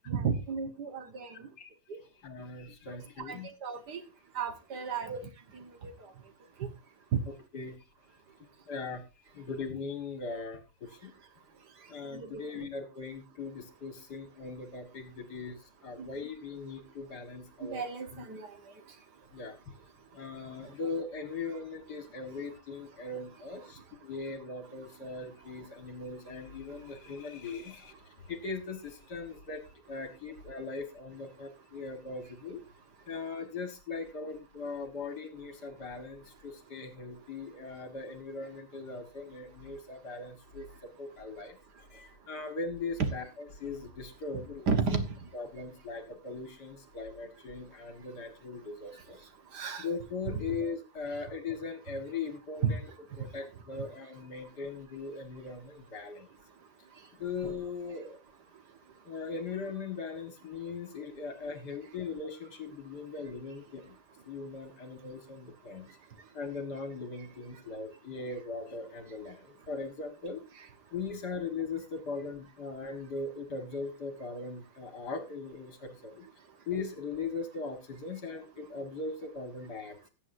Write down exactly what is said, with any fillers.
Nice to meet you again. Nice, thank you. Starting topic. After I will continue the topic. Okay. Okay. Yeah. Good evening, uh, Kushi. Uh, Good today we evening. are going to discussing on the topic that is uh, why we need to balance our Balance environment. yeah. Uh, the environment is everything around us: air, water, soil, trees, animals, and even the human beings. It is the systems that uh, keep uh, life on the earth uh, possible. Uh, just like our uh, body needs a balance to stay healthy, uh, the environment is also ne- needs a balance to support our life. Uh, when this balance is disturbed, we face problems like uh, pollutions, climate change, and the natural disasters. Therefore, is uh, it is an every important to protect the and maintain the environment balance. The uh, environment balance means a, a healthy relationship between the living things, human, animals, and the plants, and the non-living things like air, water, and the land. For example, trees are releases the carbon uh, and the, it absorbs the carbon. Uh, uh, uh, sorry, sorry. Trees releases the oxygen and it absorbs the carbon dioxide.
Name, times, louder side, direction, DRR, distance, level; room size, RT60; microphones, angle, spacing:
voice 1, 0.1-1.4 1.9-2.0 3.3-4.0 4.4-5.9 6.6-6.7 7.1-7.2 12.1-12.7 16.0-16.1 17.7-18.6 43.0-43.1 44.7-45.0 49.5-49.9 52.6-52.7, right 5 dB, 60° right, 8 dB, 1.8 m, -33 dB
voice 2, 2.2-3.5 5.0-5.2 7.3-7.8 8.7-9.0 9.3-11.1 11.9-17.9 18.1-18.2 19.3-19.6 20.1-27.9 28.3-29.6 29.9-32.6 33.1-40.7 41.0-41.6 41.9-44.8 45.3-49.2 49.8-52.9 53.2-56.3 57.2-58.2 59.0-63.9 64.3-65.9 66.3-70.4 70.9-76.3 76.7-80.1, left 4 dB, 60° left, 8 dB, 2.2 m, -39 dB
17.0 x 7.8 x 2.6 m, 0.29 s
omnidirectional pair, 2.1 m